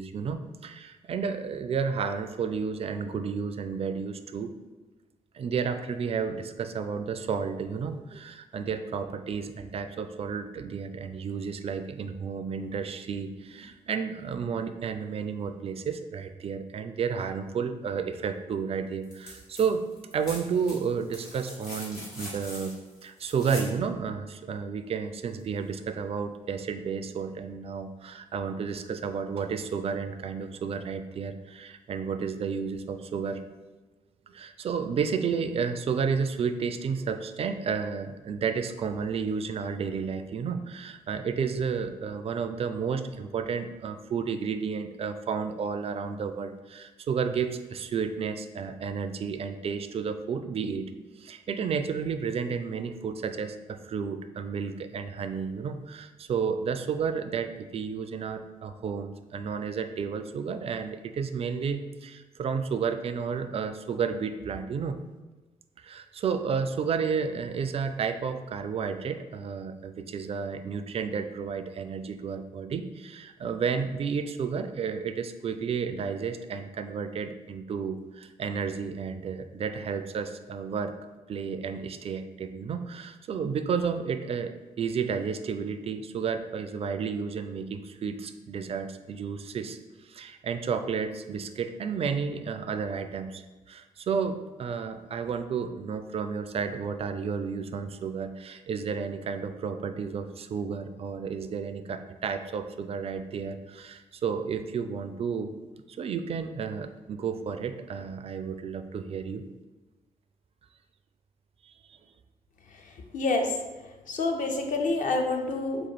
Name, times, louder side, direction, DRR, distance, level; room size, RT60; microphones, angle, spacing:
voice 1, 0.0-4.5 5.3-19.8 20.1-22.7 23.0-33.4 34.3-65.0 65.8-81.0 81.3-105.5 106.0-109.4 111.6-112.0, right 6 dB, 35° right, 9 dB, 0.4 m, -32 dB
sound 1, 19.0-19.7 19.9-23.7 25.4-25.5, left 1 dB, 75° left, 1.4 m, -42 dB
voice 2, 113.1-113.5 114.1-115.8, left 3 dB, 50° left, 3 dB, 0.7 m, -27 dB
4.2 x 2.3 x 4.5 m, 1.2 s
figure-of-eight pair, 40°, 17 cm